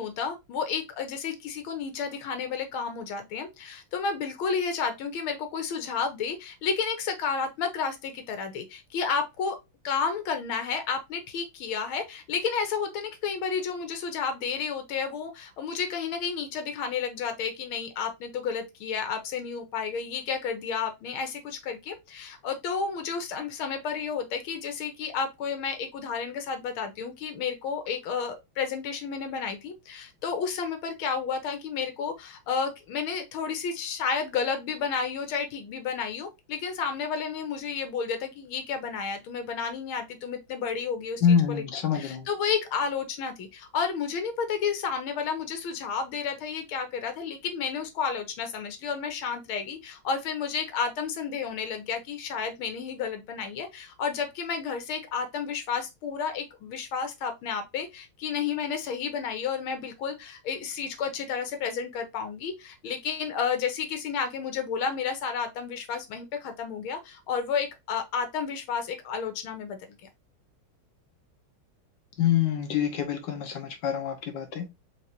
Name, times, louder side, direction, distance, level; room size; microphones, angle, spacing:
voice 1, 0.0-9.6 9.8-41.6 41.9-70.0, left 6 dB, 80° left, 1.7 m, -31 dB
voice 2, 41.2-42.3 72.2-74.7, left 8 dB, 65° left, 1.4 m, -26 dB
4.5 x 3.0 x 3.0 m
omnidirectional pair, 2.3 m